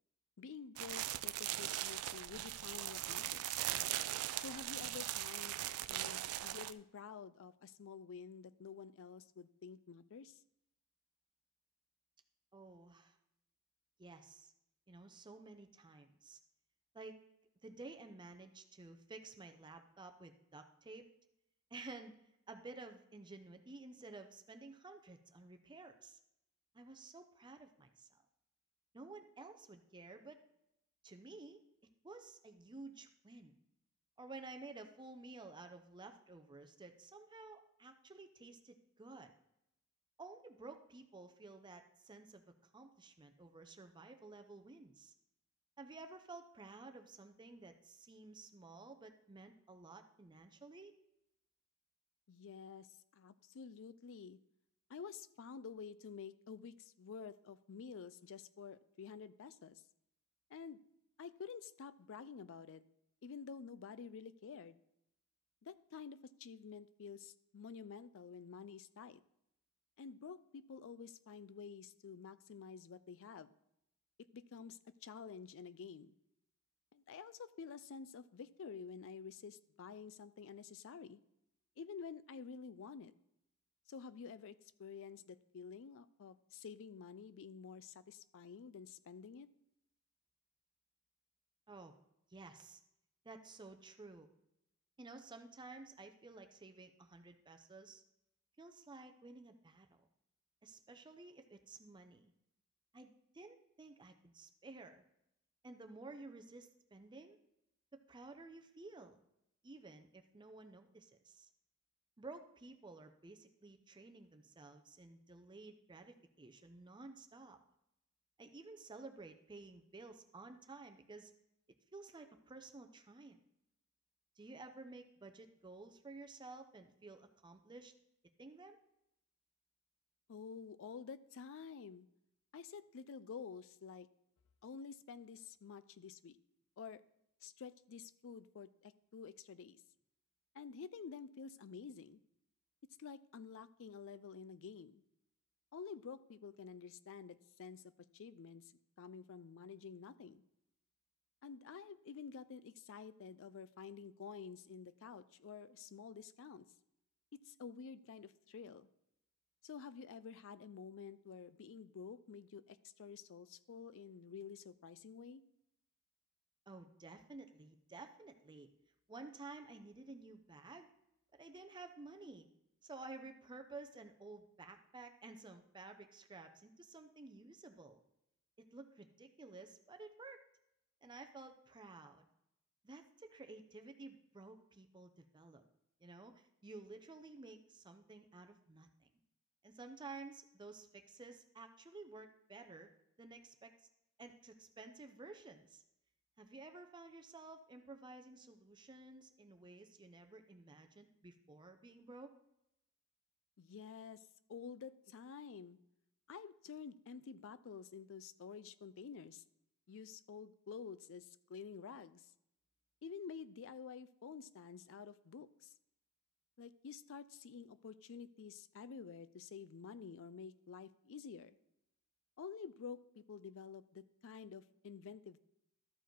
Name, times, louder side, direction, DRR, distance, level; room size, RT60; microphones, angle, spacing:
voice 1, 0.4-3.7 4.4-5.6 5.9-10.4 52.3-54.4 54.9-59.8 60.5-60.8 61.2-62.8 63.2-64.8 65.6-69.2 70.0-73.5 74.3-76.1 76.9-81.2 81.8-83.1 83.9-89.5 130.3-132.1 132.5-134.1 134.6-136.4 136.8-137.0 137.4-139.8 140.5-142.2 143.0-145.0 145.7-148.7 149.0-150.4 151.4-156.7 157.5-158.9 159.6-165.4 203.6-205.8 206.3-209.4 209.9-212.3 213.0-215.7 216.6-221.6 222.4-225.4, left 6 dB, 65° left, 16 dB, 0.4 m, -50 dB
sound 1, 0.8-6.7, right 14 dB, 85° right, 0.4 m, -40 dB
voice 2, 12.5-13.2 14.0-14.5 14.9-16.4 16.9-17.2 17.6-21.1 21.7-22.1 22.5-26.2 26.7-28.2 28.9-30.4 31.0-31.6 32.0-33.5 34.2-39.3 40.2-42.4 42.7-45.1 45.8-50.9 91.7-92.0 92.3-92.8 93.2-94.3 95.0-98.0 98.6-100.1 100.6-102.3 102.9-105.0 105.6-107.4 108.1-109.2 109.6-111.5 112.2-117.6 118.4-121.3 121.9-123.4 124.4-127.9 128.4-128.8 166.7-168.7 169.1-170.9 171.4-172.5 172.8-178.0 178.6-180.4 181.0-182.3 182.8-185.6 186.0-189.1 189.6-192.9 193.2-193.9 194.2-195.8 196.4-202.3, right 3 dB, 20° right, 7 dB, 0.6 m, -53 dB
13.0 x 4.6 x 4.5 m, 0.80 s
head